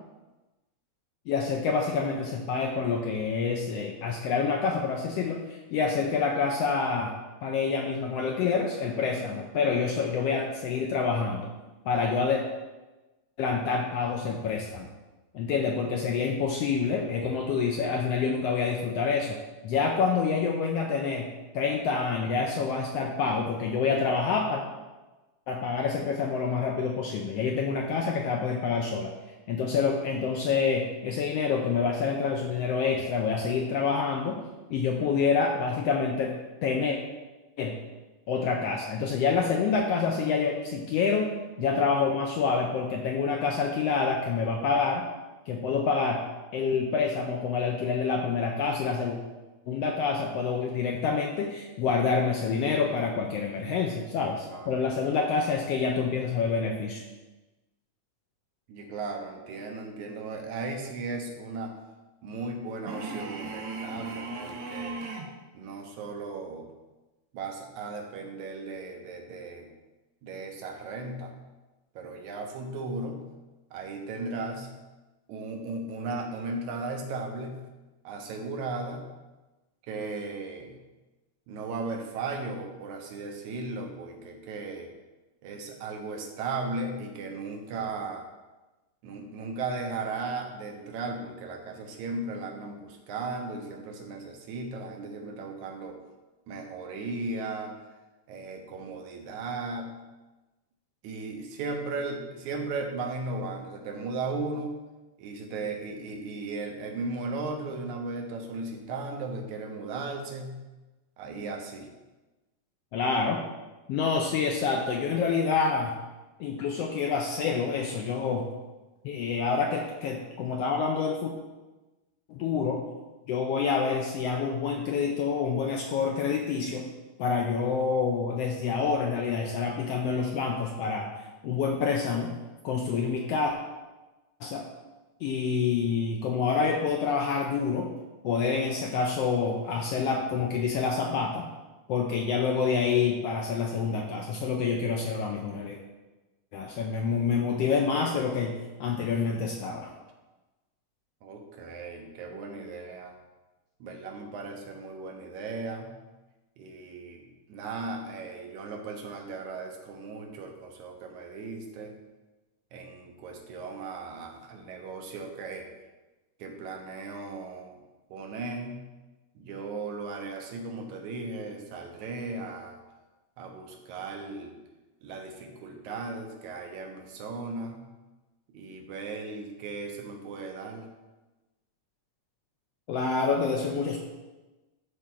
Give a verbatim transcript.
y hacer que básicamente se pague con lo que es eh, crear una casa, por así decirlo, y hacer que la casa pague ella misma con el alquiler, el préstamo. Pero yo, soy, yo voy a seguir trabajando para yo adelantar pagos del préstamo. ¿Entiendes? Porque sería imposible, eh, como tú dices, al final yo nunca voy a disfrutar eso. Ya cuando ya yo venga a tener treinta años, ya eso va a estar pago, porque yo voy a trabajar para, para pagar ese préstamo lo más rápido posible. Ya yo tengo una casa que se va a poder pagar sola. Entonces, entonces ese dinero que me va a estar entrando es un dinero extra, voy a seguir trabajando y yo pudiera básicamente tener otra casa. Entonces ya en la segunda casa, si, ya yo, si quiero, ya trabajo más suave porque tengo una casa alquilada que me va a pagar, que puedo pagar el préstamo con el alquiler de la primera casa y la segunda casa, puedo directamente guardarme ese dinero para cualquier emergencia, ¿sabes? Pero en la segunda casa es que ya tú empiezas a ver beneficio. Y claro, entiendo, entiendo. Ahí sí es una muy buena opción y rentable porque no solo vas a depender de, de, de, de esa renta, pero ya a futuro ahí tendrás un- un- una, una entrada estable, asegurada, que no va a haber fallo, por así decirlo, porque que es algo estable y que nunca nun- nunca dejará de entrar, porque la casa siempre la andan buscando y siempre se necesita, la gente siempre está buscando mejoría, eh, comodidad, y siempre, siempre van innovando. Se te muda uno y, se te, y, y- y el, el mismo el otro de una vez está solicitando que quiere mudarse, ahí así. Claro. No, sí, exacto. Yo en realidad incluso quiero hacerlo, eso. Yo, eh, ahora que, que como estaba hablando del futuro, yo voy a ver si hago un buen crédito, un buen score crediticio para yo desde ahora en realidad estar aplicando en los bancos para un buen préstamo, construir mi casa y como ahora yo puedo trabajar duro, poder en ese caso hacerla como que dice la zapata, porque ya luego de ahí para hacer la segunda casa, eso es lo que yo quiero hacer ahora mismo en realidad. O sea, me, me motive más de lo que anteriormente estaba. Ok, qué buena idea. ¿Verdad? Me parece muy buena idea. Y nada, eh, yo en lo personal te agradezco mucho el consejo que me diste en cuestión a- al negocio que, que planeo poner. Yo lo haré así como te dije, saldré a, a buscar las dificultades que haya en mi zona y ver qué se me puede dar. Claro, te deseo mucha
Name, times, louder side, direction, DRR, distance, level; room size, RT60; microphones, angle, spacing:
voice 1, 1.3-7.1 7.4-11.5 11.9-12.4 13.4-14.9 15.3-19.4 19.6-21.3 21.5-24.6 25.5-29.1 29.5-34.4 34.7-37.0 37.6-37.8 38.3-45.0 45.5-46.2 46.5-49.2 49.7-57.0 112.9-113.4 113.9-115.9 116.4-118.5 119.0-121.3 122.3-122.9 123.3-126.9 127.2-131.1 131.4-132.3 132.6-133.5 134.4-134.6 135.2-138.0 138.2-141.5 141.9-145.8 146.5-149.9 182.9-184.0, left 5 dB, 75° left, 1 dB, 1.5 m, -27 dB
voice 2, 54.5-55.2 58.7-61.8 62.2-65.0 65.5-66.7 67.3-69.7 70.2-71.3 72.0-73.2 73.7-74.7 75.3-77.6 78.0-79.1 79.9-80.8 81.5-84.9 85.4-88.3 89.0-96.0 96.5-97.7 98.3-99.9 101.0-104.8 105.2-110.6 111.2-111.9 141.4-141.5 151.2-153.2 153.8-156.0 156.6-162.0 162.7-165.7 166.4-167.8 168.1-168.8 169.4-172.8 173.4-174.6 175.0-177.9 178.5-180.9, right 3 dB, 85° right, 3 dB, 2.4 m, -36 dB
sound 1, 62.9-65.4, right 3 dB, 65° right, 2.1 m, -36 dB
12.5 x 4.2 x 3.8 m, 1.1 s
omnidirectional pair, 3.3 m